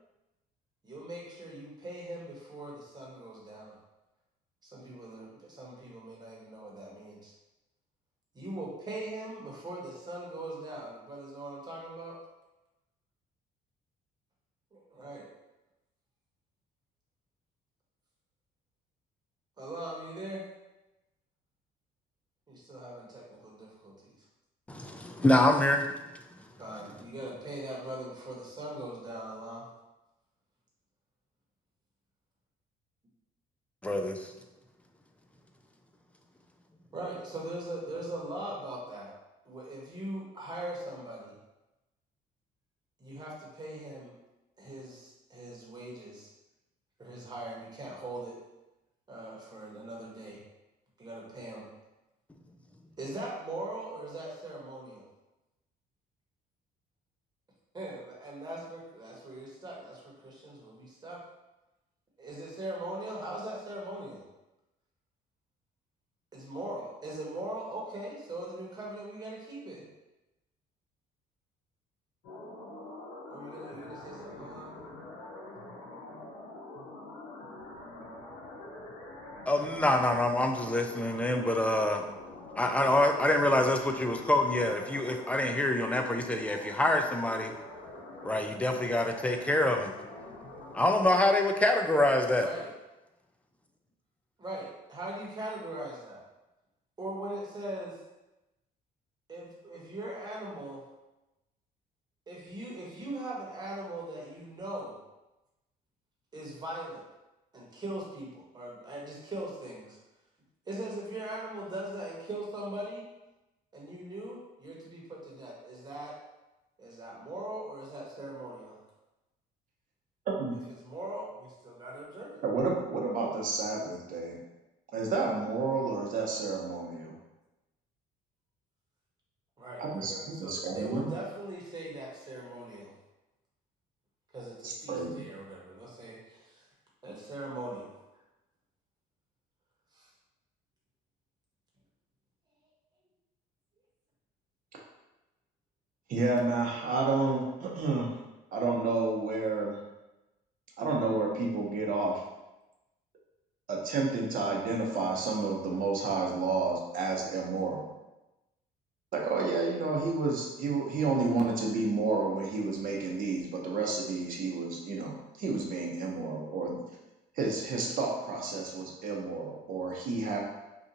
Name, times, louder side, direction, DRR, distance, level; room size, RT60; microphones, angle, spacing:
voice 1, 0.8-3.7 4.6-7.3 8.3-12.2 14.9-15.3 19.6-20.4 22.5-24.1 26.6-29.6 36.9-39.1 39.4-41.3 43.0-44.1 44.6-46.3 47.0-48.4 49.1-50.4 51.0-51.6 53.0-55.0 57.7-61.2 62.2-64.2 66.3-69.9 73.3-74.8 92.3-92.7 94.4-96.3 97.0-98.0 99.3-100.8 102.3-105.0 106.3-107.0 107.5-110.0 110.7-113.0 113.7-116.1 116.8-118.8 120.8-122.4 129.6-132.9 134.3-136.6 137.0-138.0 139.9-140.1, right 1 dB, 25° right, -4 dB, 1.1 m, -41 dB
voice 2, 24.7-25.9 33.8-34.3 79.5-82.0 82.6-87.5 88.2-89.9 90.7-92.5, left 1 dB, 10° left, 4 dB, 0.3 m, -26 dB
sound 1, 72.2-91.1, left 2 dB, 85° left, 0.8 m, -45 dB
voice 3, 120.3-120.6 122.4-124.4 124.9-127.1 129.8-131.1 134.6-135.2 144.7-144.8 146.1-148.1 148.5-149.8 150.8-152.2 153.7-157.9 159.1-166.8 167.4-170.4, right 3 dB, 55° right, -1 dB, 0.8 m, -31 dB
2.7 x 2.4 x 3.9 m, 0.98 s
cardioid pair, 110°, 17 cm